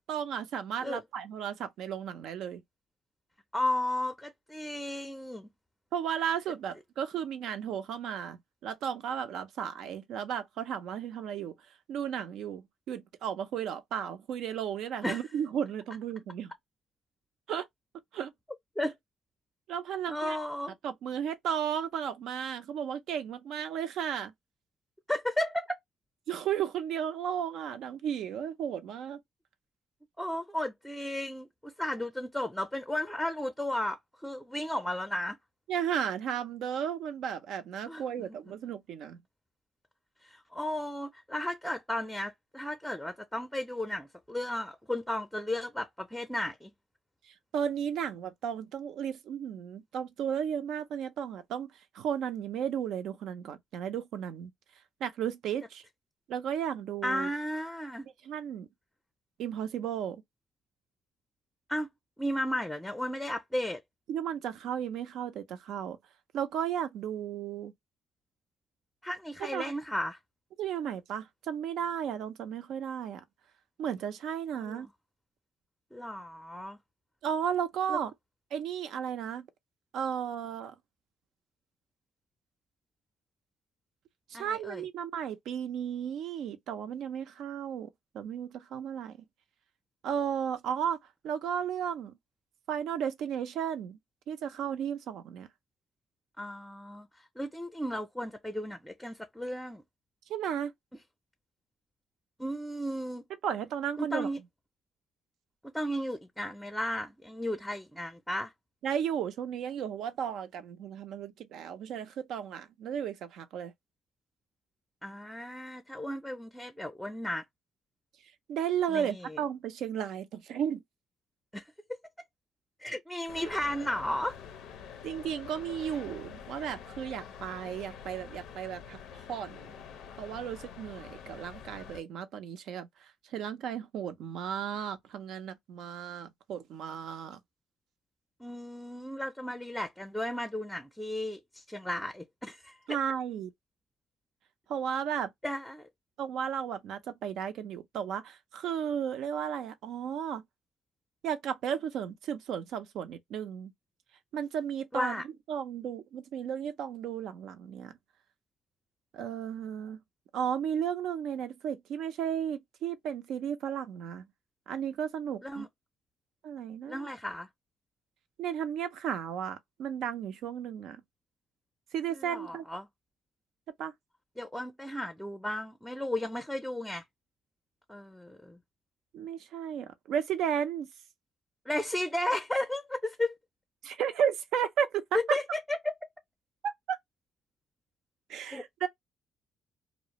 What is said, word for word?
ตองอะสามารถคือรับสายโทรศัพท์ในโรงหนังได้เลย อ๋อก็จริงเพราะว่าล่าสุดแบบก็จริงก็คือมีงานโทรเข้ามาแล้วตองก็แบบรับสายแล้วแบบเขาถามว่าเธอทำอะไรอยู่ดูหนังอยู่หยุดออกมาคุยเหรอเปล่าคุยในโรงนี่แหละค่ะไม่มีคนเลยต้องดูอยู่คนเดียวแล้วพนักอ๋งานอะอตบมือให้ตองตอนออกมาเขาบอกว่าเก่งมากๆเลยค่ะคุยอยู่คนเดียวทั้งโรงอ่ะดังผีด้วยโหดมากโอ้โหจริงอุตส่าห์ดูจนจบเนาะเป็นอ้วนถ้ารู้ตัวคือวิ่งออกมาแล้วนะอย่าหาทำเด้อมันแบบแอบน่ากลัวอยู่แต่มันสนุกดีนะโอ้แล้วถ้าเกิดตอนเนี้ยถ้าเกิดว่าจะต้องไปดูหนังสักเรื่องคุณตองจะเลือกแบบประเภทไหนตอนนี้หนังแบบตองต้องลิสต์อือหือตองตัวเลือกเยอะมากตอนนี้ตองอ่ะต้องโคนันยังไม่ได้ดูเลยดูโคนันก่อนอยากได้ดูโคนันอยากดูสติชแล้วก็อยากดูอ่ามิชชั่นอิมพอสิเบิลอ้าวมีมาใหม่เหรอเนี่ยอ้วนไม่ได้อัปเดตที่มันจะเข้ายังไม่เข้าแต่จะเข้าแล้วก็อยากดูภาคนี้ใครเล่นค่ะมันจะมีมาใหม่ปะจำไม่ได้อ่ะต้องจำไม่ค่อยได้อ่ะเหมือนจะใช่นะอ๋อเหรออ๋อแล้วก็แล้วไอ้นี่อะไรนะเออ ใช่มันอะไรเอ่ยมีมาใหม่ปีนี้แต่ว่ามันยังไม่เข้าแต่ไม่รู้จะเข้าเมื่อไหร่เอออ๋อแล้วก็เรื่อง Final Destination ที่จะเข้าที่สองเนี่ยอ๋อหรือจริงๆเราควรจะไปดูหนังด้วยกันสักเรื่อง ใช่ไหมอืไม่ปมล่อยให้ต้องนั่งคุณตองคนเดียวหรอกคุณตองยังอยู่อีกนานไหมล่ะยังอยู่ไทยอีกนานปะได้อยู่ช่วงนี้ยังอยู่เพราะว่าตองอะกลับมาทำธุรกิจแล้วเพราะฉะนั้นคือตองอ่ะน่าจะอยู่อีกสักพักเลยอ่าถ้าอ้วนไปกรุงเทพเดี๋ยวอ้วนนัดได้เลยนี่เดี๋ยวถ้าตองไปเชียงรายตองแป้งมีมีแพลนเหรอจริงๆก็มีอยู่ว่าแบบคืออยากไปอยากไปแบบอยากไปแบบพักผ่อนเพราะว่ารู้สึกเหนื่อยกับร่างกายตัวเองมากตอนนี้ใช้แบบใช้ร่างกายโหดมากทำงานหนักมากโหดมากอืมเราจะมารีแลกซ์กันด้วยมาดูหนังที่เชียงราย ใช่เพราะว่าแบบ ได้ตรงว่าเราแบบน่าจะไปได้กันอยู่แต่ว่าคือเรียกว่าอะไรอะอ๋ออยากกลับไปเรื่องสืบสวนสืบสวนสอบสวนนิดนึงมันจะมีตอว่านที่ตองดูมันจะมีเรื่องที่ตองดูหลังๆเนี่ยเอออ๋อมีเรื่องหนึ่งใน Netflix ที่ไม่ใช่ที่เป็นซีรีส์ฝรั่งนะอันนี้ก็สนุกเรื่องอะไรนะเรื่องอะไรคะในทำเนียบขาวอ่ะมันดังอยู่ช่วงหนึ่งอ่ะ หร Citizen ปะอใช่ปะเดี๋ยวอ้วนไปหาดูบ้างไม่รู้ยังไม่เคยดูไงเออ ไม่ใช่อ่ะ Residence Resident ใช่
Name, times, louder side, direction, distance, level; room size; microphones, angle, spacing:
voice 1, 0.0-2.6 5.9-11.5 11.9-16.5 17.5-17.7 18.1-18.3 19.7-20.4 20.8-24.3 26.3-29.2 35.7-39.2 47.5-54.5 55.0-55.8 56.3-57.3 58.2-58.7 59.4-60.2 64.1-66.0 66.3-67.7 69.4-69.7 70.6-73.2 73.8-74.9 77.2-78.1 78.5-79.5 79.9-80.7 84.3-87.9 88.1-89.2 90.0-91.0 91.2-92.2 92.7-94.0 94.3-95.5 100.3-100.7 103.4-104.3 108.8-113.7 118.5-120.8 125.0-129.7 130.2-132.9 133.3-137.4 142.9-143.5 144.7-145.3 146.2-150.4 151.2-153.7 154.3-155.2 155.5-157.9 159.1-160.0 160.3-164.3 164.7-165.7 166.4-167.1 168.4-171.0 171.9-172.6 173.8-173.9 179.1-180.9 183.8-185.0 185.3-185.4 186.6-187.0 188.3-188.9, right 8 dB, 80° right, 0.4 m, -34 dB
voice 2, 3.5-5.5 15.0-15.2 18.8-19.0 20.1-20.7 25.1-25.8 30.2-35.4 37.9-38.0 40.2-46.7 57.0-58.1 61.7-61.9 62.2-63.8 69.0-70.2 74.6-74.8 75.9-76.8 77.9-78.0 84.3-84.8 96.4-97.1 97.4-99.8 102.4-103.2 104.0-104.4 105.7-108.5 115.0-117.4 118.9-119.4 121.5-121.6 121.9-122.0 122.8-124.3 138.4-142.7 145.4-145.8 154.9-155.2 165.4-165.7 166.9-167.5 172.1-172.9 174.4-177.0 177.9-178.6 181.7-183.3 185.3-185.4 185.7-185.9 188.5-188.6, left 1 dB, 5° left, 0.5 m, -34 dB
sound 1, 123.3-132.0, left 7 dB, 85° left, 0.5 m, -47 dB
2.4 x 2.0 x 2.8 m
cardioid pair, 90°, 0 cm